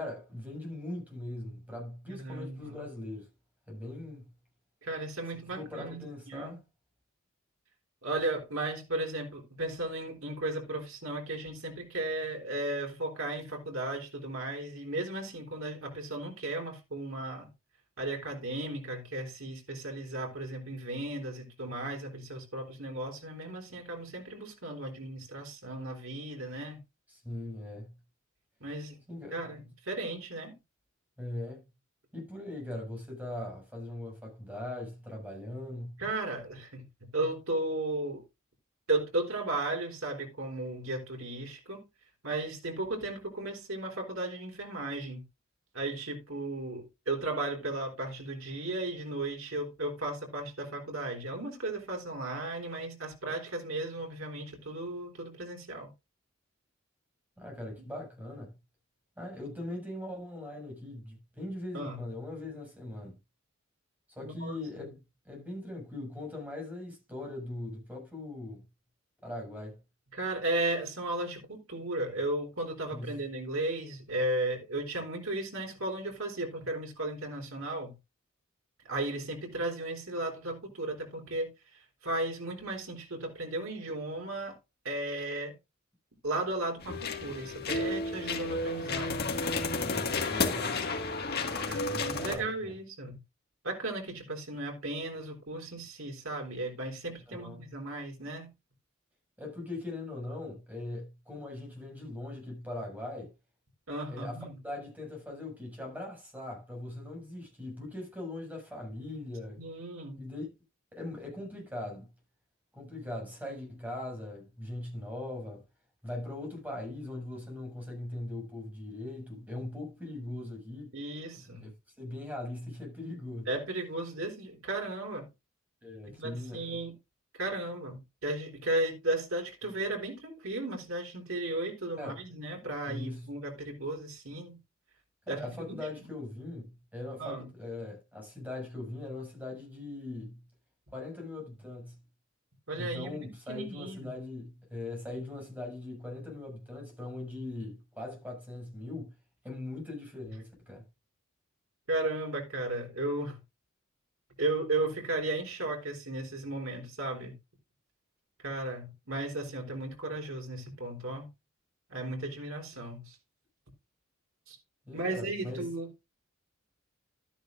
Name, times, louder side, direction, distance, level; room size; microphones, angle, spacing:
voice 1, 0.0-3.3 3.7-4.3 5.5-6.6 27.1-28.0 29.1-29.5 31.2-31.7 32.1-36.0 57.4-58.6 59.2-63.1 64.1-68.6 69.2-69.8 72.9-73.2 89.8-90.8 91.4-92.8 97.3-97.8 99.4-103.3 104.1-109.6 110.2-110.5 110.9-112.1 112.7-115.6 116.0-121.0 121.3-123.5 125.8-126.8 132.0-132.2 132.9-133.3 135.3-140.4 140.9-142.0 142.8-149.1 149.4-150.8 164.8-165.7, left 2 dB, 10° right, 6.6 m, -40 dB
voice 2, 2.1-2.8 4.8-6.6 8.0-17.5 18.0-26.8 28.6-29.0 29.3-30.6 36.0-36.9 37.1-38.2 38.9-41.9 42.2-45.2 45.7-55.9 61.7-62.0 64.2-64.6 70.1-77.9 78.9-81.5 82.0-84.6 84.8-85.5 86.2-89.3 91.7-93.2 93.6-98.5 103.9-104.6 109.6-110.2 120.9-121.6 123.5-125.2 126.2-126.9 127.3-134.6 135.3-135.8 137.2-137.5 142.7-144.1 151.9-153.4 154.4-157.3 158.4-161.3 161.9-163.2 164.5-164.6 164.9-165.9, right 2 dB, 80° right, 3.7 m, -35 dB
sound 1, 86.8-92.4, left 3 dB, 50° left, 2.0 m, -32 dB
13.0 x 10.0 x 2.6 m
head